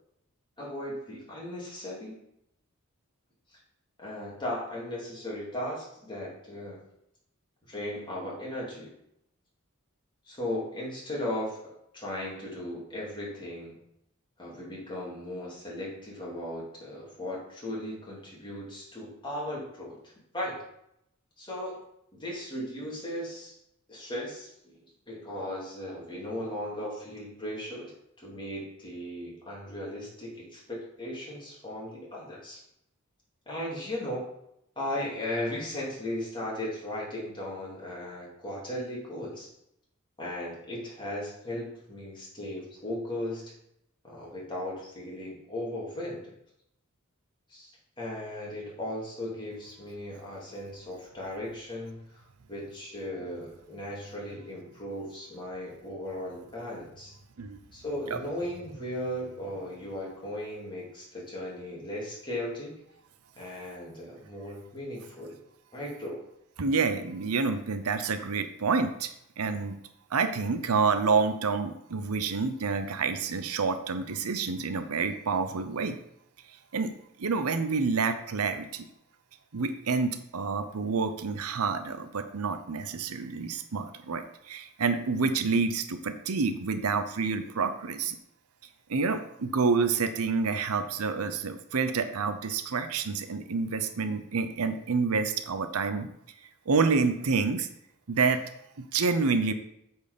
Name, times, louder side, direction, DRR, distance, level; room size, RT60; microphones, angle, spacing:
voice 1, 0.6-2.2 3.5-3.6 4.0-6.8 7.7-8.9 10.3-13.8 14.4-20.6 21.4-21.7 22.1-23.5 23.9-24.8 25.1-27.9 28.2-32.6 33.5-34.2 34.8-39.5 40.2-43.5 44.0-46.3 47.5-52.0 52.5-57.1 57.7-62.7 63.4-65.4 65.7-66.2, left 1 dB, 20° left, -5 dB, 2.8 m, -37 dB
voice 2, 66.6-69.8 70.1-76.0 76.7-76.9 77.2-78.8 79.5-88.2 88.9-96.1 96.7-97.7 98.1-98.4 98.8-99.5, right 4 dB, 85° right, 9 dB, 0.7 m, -28 dB
8.3 x 4.6 x 5.2 m, 0.78 s
head